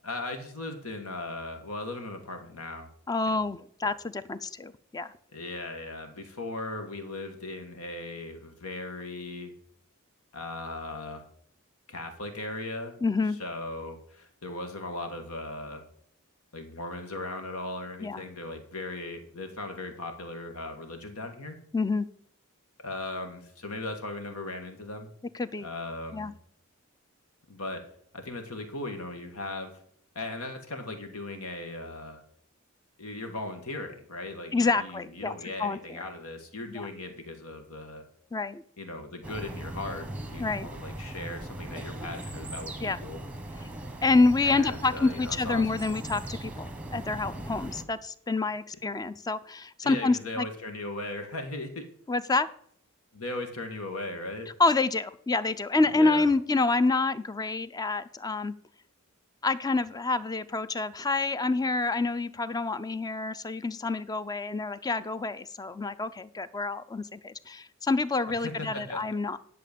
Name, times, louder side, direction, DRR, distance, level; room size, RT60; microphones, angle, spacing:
voice 1, 0.0-2.9 3.2-3.4 3.8-3.9 5.3-9.5 10.3-11.2 11.9-13.0 13.4-15.8 16.5-21.6 22.8-25.1 25.6-26.3 27.5-27.8 28.1-29.7 30.1-32.2 33.0-38.0 38.8-43.2 44.4-45.6 49.8-51.8 53.1-54.5 55.9-56.3 68.4-69.0, left 2 dB, 90° left, 6 dB, 1.6 m, -38 dB
voice 2, 3.1-5.1 13.0-13.4 18.0-18.2 21.7-22.1 25.3-25.7 26.1-26.3 34.5-35.3 35.6-35.8 36.8-36.9 38.3-38.6 40.4-40.7 42.8-43.0 44.0-50.5 52.1-52.5 54.6-58.5 59.4-69.4, left 3 dB, 15° left, 14 dB, 0.5 m, -27 dB
sound 1, 39.2-47.8, right 1 dB, 5° right, 1.2 m, -39 dB
11.0 x 6.6 x 5.2 m, 0.65 s
head